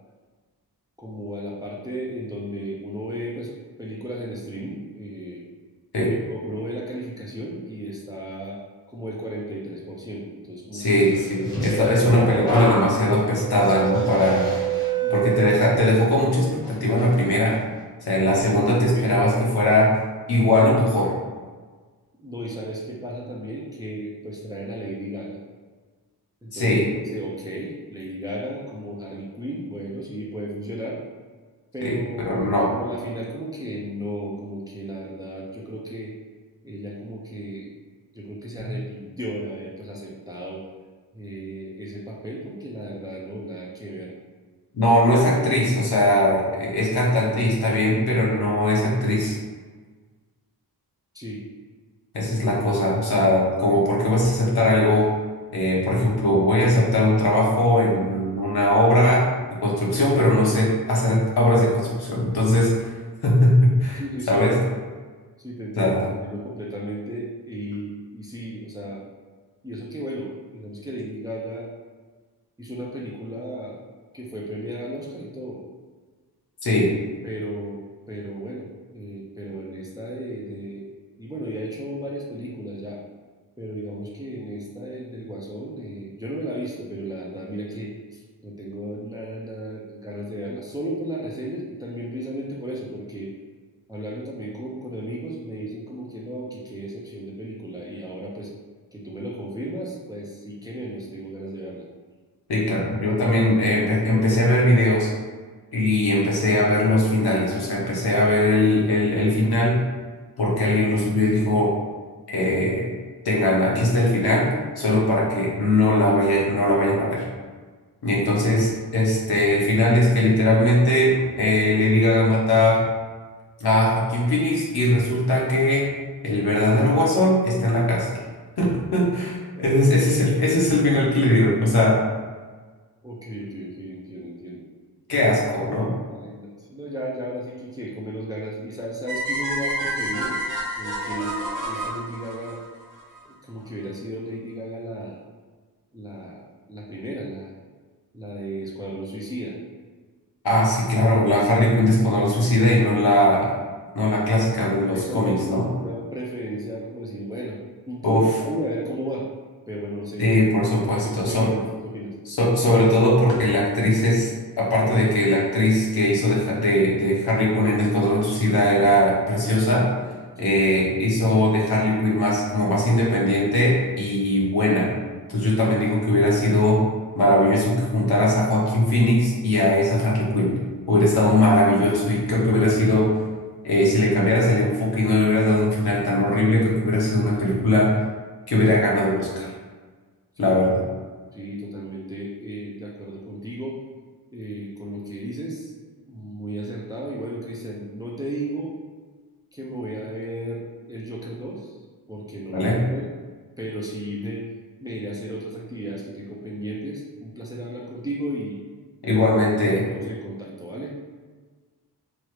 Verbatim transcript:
como a la parte en donde uno ve pues, películas en streaming, eh, Sí, uno, uno ve la calificación y está como el cuarenta y tres por ciento. Entonces, como que sí, sí. Esta es una película demasiado pesada, ¿no? Para, porque te deja, te dejó con mucha expectativa en la primera. O sea, en la segunda te esperabas que fuera igual o mejor. no, y sabes qué pasa también, que pues traen a Lady Gaga. Entonces uno Sí, dice, ok, Lady Gaga como Harley Quinn, bueno, sí puede funcionar, sí, pero pero, pero a no. la final como que no, como que la verdad yo creo que ella como que, yo creo que se arrepintió de haber pues aceptado eh, ese papel porque la verdad no, nada que ver. No, no es actriz, o sea, es cantante y está bien, pero no es actriz. Sí, Esa es la cosa. O sea, como por qué vas a aceptar algo, eh, por ejemplo, voy a aceptar un trabajo en una obra de construcción, pero no sé hacer obras de construcción. Entonces, sí, ¿sabes? sí, te O entiendo, te sea, entiendo completamente y, y sí, o sea, y eso que bueno, digamos que Lady Gaga hizo una película que fue premiada al Oscar y todo, sí, pero, pero bueno, eh, pero en esta de, de- y bueno, ya ha hecho varias películas ya, pero digamos que en esta del, del Guasón, eh, yo no me la he visto, pero la verdad, mira que no tengo nada, nada ganas de verla, solo por las reseñas y también precisamente por eso, porque hablando también con, con amigos me dicen como que no, que qué decepción de película, y ahora pues que tú me lo confirmas, pues sí que menos tengo ganas de verla. sí, claro. Yo también eh, empe- empecé a ver videos y empecé a ver los finales. O sea, empecé a ver el, el, el final porque alguien lo subió y dijo, eh, tengan, aquí está el final, solo para que no la vayan, no la vayan a ver. Y entonces, este, el final es que literalmente eh, Lady Gaga mata a Joaquin Phoenix y resulta que el verdadero Guasón está en la cárcel. Ese es, ese es el, ese es el final que le dieron. O sea, Ok, ok, ok, entiendo, entiendo. qué asco, ¿no? Ay, no, sí, no, ya, ya ahora sí que quedé con menos ganas. Y sabes, sabes quién hubiera preferido Eh, que esta Lady Gaga, como que hubiera sido Lady Gaga la, la, la primera, la, la de Escuadrón Suicida. Ah, sí, claro, la Harley Quinn es cuando lo suicida y no la, no la clásica de los Esa hubiera cómics, sido como ¿no? una preferencia, como decir, bueno, Uf, intentémoslo a ver cómo va. Pero bueno, no sé, sí, por no sé, ¿tú supuesto. qué So- opinas? ¿Tú qué opinas? so- sobre todo porque la actriz es, aparte de que la actriz que hizo de, de, de Harley Quinn en Escuadrón Suicida era preciosa, Sí, eh, hizo de Harley Quinn más, como más independiente y buena. Entonces yo también digo que hubiera sido maravilloso que juntaras a Joaquin Phoenix y a esa Harley Quinn. Hubiera estado maravilloso y creo que hubiera sido, eh, si le cambiaras el enfoque y no le hubieras dado un final tan horrible, creo que hubiera sido una película que hubiera ganado el Oscar, la sí, verdad. sí, totalmente eh, de acuerdo contigo, eh, con lo que dices, muy acertado. Y bueno, Cristian, no te digo que me voy a ver el Joker dos porque no me lo voy a ¿Vale? ver, pero sí me, me iré a hacer otras actividades que tengo pendientes. Un placer hablar contigo y, y bueno, Igualmente, estamos en contacto, ¿vale?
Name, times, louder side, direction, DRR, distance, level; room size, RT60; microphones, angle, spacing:
voice 1, 1.0-3.5 3.8-5.4 6.0-8.6 8.9-11.1 11.4-11.8 15.0-15.3 18.9-19.1 22.2-25.4 26.4-31.0 31.7-36.1 36.6-37.7 38.1-40.6 41.1-44.1 51.1-51.4 52.3-52.4 63.9-64.7 65.4-69.0 69.6-71.7 72.6-73.8 74.1-75.6 77.2-77.8 78.1-80.9 81.2-83.0 83.6-93.3 93.9-98.5 98.9-101.8 118.1-118.3 129.5-130.0 133.0-134.7 136.1-140.4 140.7-141.4 141.6-142.6 143.2-145.2 145.9-147.5 148.1-149.5 154.9-157.6 157.9-159.2 159.7-160.4 160.9-162.1 170.4-170.6 190.4-190.5 191.3-193.8 194.3-195.8 196.1-198.7 199.5-201.8 202.1-203.1 203.6-204.5 204.8-208.6 209.8-210.9, right 1 dB, 10° right, -4 dB, 0.4 m, -34 dB
voice 2, 10.7-14.5 15.1-17.6 18.1-19.9 20.3-21.1 26.5-26.9 31.8-32.7 38.6-38.7 44.7-49.4 52.1-55.1 55.5-59.3 59.6-62.9 63.2-64.0 64.3-64.6 65.8-66.1 76.6-76.9 102.5-105.1 105.7-109.8 110.4-111.7 112.3-112.9 113.2-117.2 118.0-122.8 123.6-125.9 126.2-128.2 128.6-132.0 135.1-135.9 150.4-153.6 153.9-155.7 158.0-158.3 160.2-161.5 162.4-164.3 164.6-169.9 170.4-174.9 175.3-176.9 177.1-180.6 180.9-183.2 183.6-188.0 188.5-189.5 190.4-190.8 202.5-202.8 209.0-209.8, left 1 dB, 75° left, -4 dB, 0.9 m, -20 dB
sound 1, 11.2-16.2 16.6-17.0, right 5 dB, 10° left, 0.8 m, -26 dB
sound 2, 139.1-143.2, right 1 dB, 55° right, 0.8 m, -29 dB
3.0 x 2.4 x 3.1 m, 1.4 s
wide cardioid pair, 150°, 38 cm